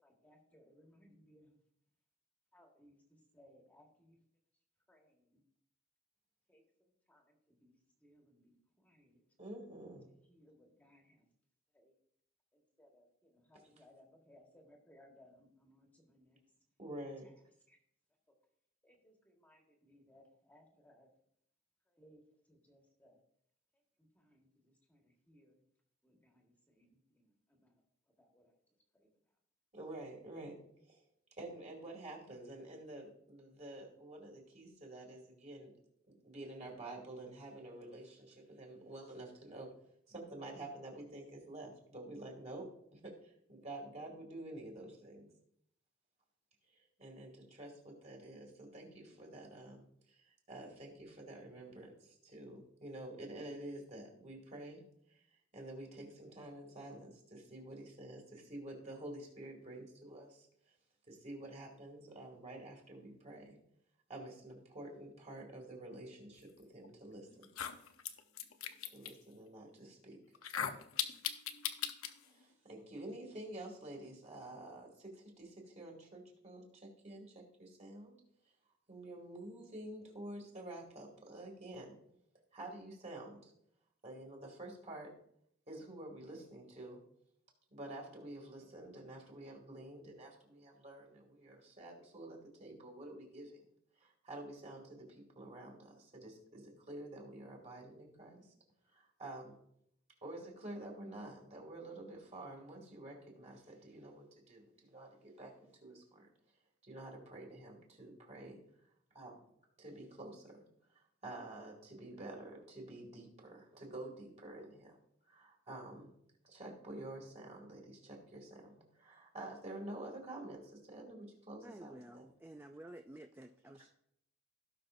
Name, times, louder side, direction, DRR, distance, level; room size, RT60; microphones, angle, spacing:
voice 1, 0.0-1.6 2.5-3.0 3.3-4.2 4.9-5.1 6.5-6.6 7.1-7.2 7.6-7.7 8.0-8.5 8.8-9.2 10.3-11.2 11.7-11.9 12.8-16.4 17.7-17.8 18.8-21.1 22.0-22.2 22.5-23.1 24.2-24.4 24.9-25.0 25.3-25.6 26.0-27.2 27.5-27.7 28.3-28.5 28.9-29.1, left 1 dB, 10° left, 1 dB, 1.5 m, -65 dB
voice 2, 9.4-10.1 16.8-17.3 29.7-30.6 30.9-31.0 31.4-35.7 36.2-39.7 40.1-45.3 46.7-54.8 55.1-55.2 55.5-60.5 61.1-63.6 64.1-67.5 68.9-70.2 72.2-78.2 78.9-82.0 82.5-83.5 84.0-85.1 85.7-87.0 87.7-93.6 94.0-98.5 98.9-99.6 100.2-106.3 106.8-108.6 109.1-109.4 109.8-110.7 110.9-115.0 115.2-116.1 116.4-122.3, right 1 dB, 35° right, 0 dB, 2.5 m, -49 dB
sound 1, 66.8-66.9 67.4-69.1 70.4-72.1, left 9 dB, 85° left, 0.8 m, -38 dB
voice 3, 121.6-123.9, right 1 dB, 10° right, 6 dB, 0.3 m, -52 dB
17.0 x 5.9 x 2.6 m, 0.71 s
head